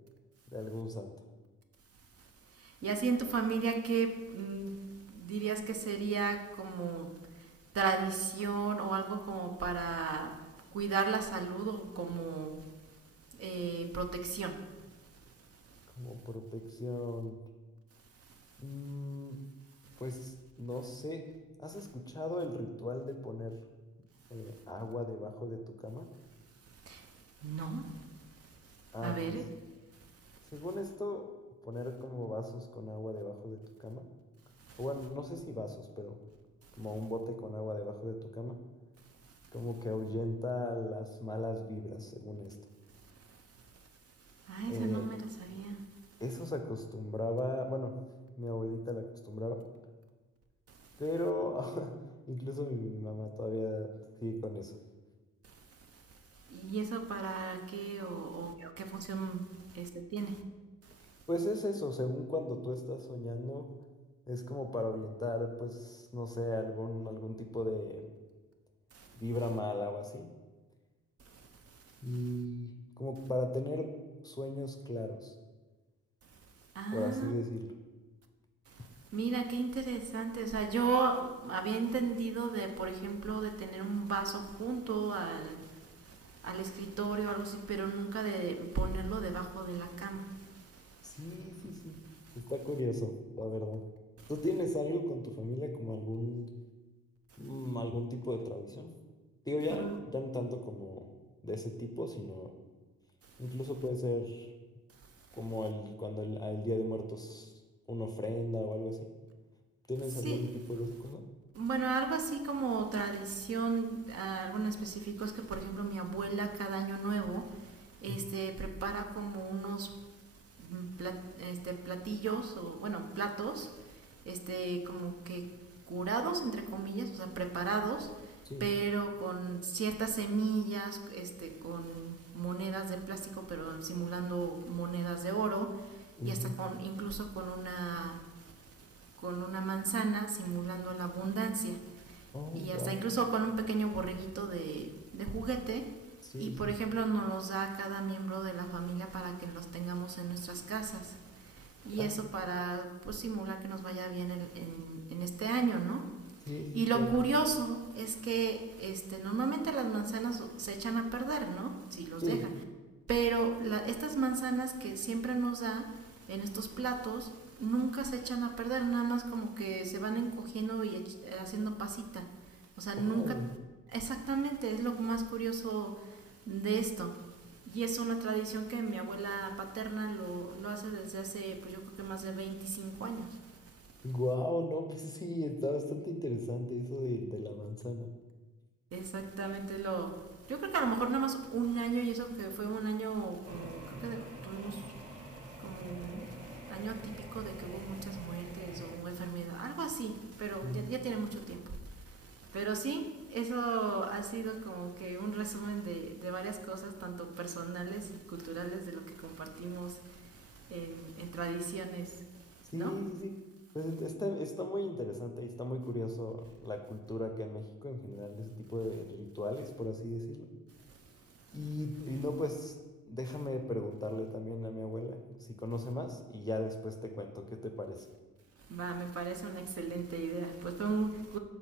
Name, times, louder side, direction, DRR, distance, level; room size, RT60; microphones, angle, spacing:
voice 1, 0.5-1.1 16.0-17.4 18.6-19.4 20.0-21.3 21.6-23.6 24.3-26.1 28.9-29.3 30.5-31.3 31.6-34.1 34.8-36.2 36.8-38.6 39.5-42.6 44.7-45.1 46.2-48.0 48.4-49.6 51.0-52.0 52.3-53.9 54.2-54.7 61.3-63.7 64.3-68.0 69.2-70.3 72.0-73.9 74.2-75.3 76.9-77.7 91.0-92.0 92.4-93.8 94.3-96.5 97.4-98.9 99.5-101.1 101.4-102.5 103.4-104.5 105.3-107.5 107.9-109.0 109.9-111.2 118.1-118.3 128.4-128.7 136.2-136.6 142.3-143.0 146.2-146.7 152.0-152.2 156.5-157.1 162.2-162.5 173.0-173.5 184.0-188.1 200.6-200.8 212.7-213.3 213.7-220.5 221.5-222.7 223.1-228.1, left 1 dB, 15° left, 5 dB, 0.6 m, -37 dB
voice 2, 2.6-4.8 5.1-10.4 10.7-12.7 13.3-14.6 26.8-27.1 27.4-28.0 29.0-29.4 34.7-34.8 44.4-45.8 56.5-59.4 59.7-60.4 68.9-69.1 71.3-71.4 76.7-77.3 79.1-91.5 92.3-92.4 99.8-100.0 110.2-110.4 111.5-119.9 120.6-125.5 125.8-145.9 146.4-156.1 156.7-162.4 163.1-172.2 172.8-173.4 173.9-177.3 177.6-183.5 188.9-190.2 190.4-212.2 212.7-212.9 228.7-231.4, right 5 dB, 50° right, 5 dB, 0.8 m, -35 dB
sound 1, 193.5-199.0, equal, 25° right, 1.3 m, -47 dB
6.6 x 4.0 x 4.4 m, 1.2 s
cardioid pair, 90°, 30 cm